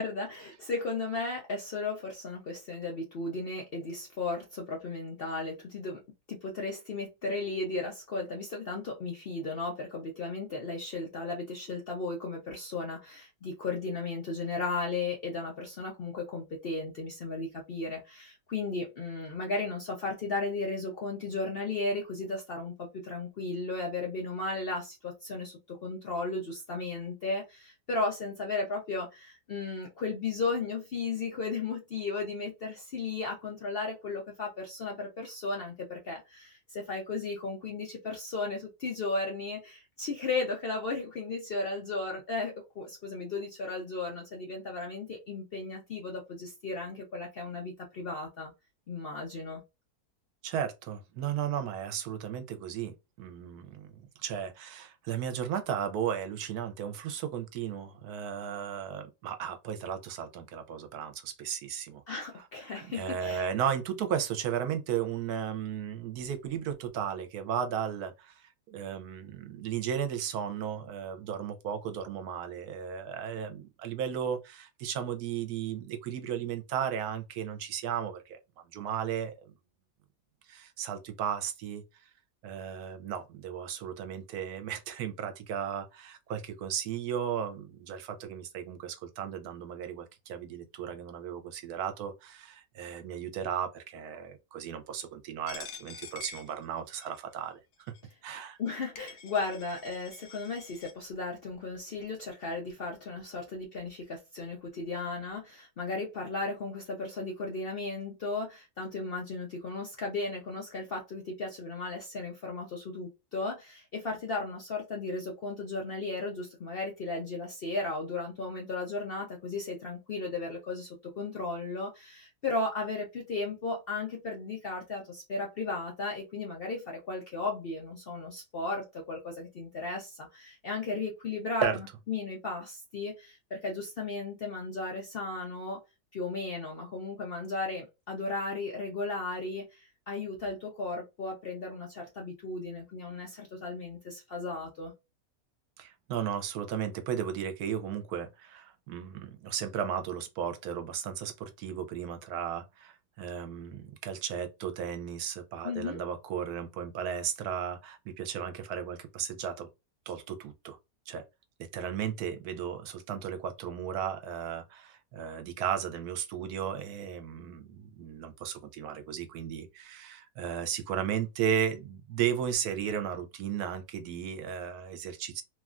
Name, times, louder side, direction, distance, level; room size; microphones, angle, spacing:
voice 1, 0.0-6.0 6.3-48.5 48.9-49.6 62.1-63.5 98.6-131.7 132.1-135.8 136.1-144.9 155.6-156.0, left 3 dB, 60° left, 0.6 m, -35 dB
voice 2, 50.4-62.0 62.8-78.4 78.7-79.4 80.5-81.8 82.4-97.6 97.9-98.0 98.2-98.6 131.6-131.8 145.8-159.7 160.1-160.8 161.1-161.2 161.6-175.4, right 8 dB, 80° right, 1.1 m, -35 dB
Coin (dropping), 95.5-97.2 97.9-98.0 98.7-98.8 99.0-100.9, left 5 dB, 90° left, 1.2 m, -47 dB
3.0 x 2.3 x 2.4 m
omnidirectional pair, 1.6 m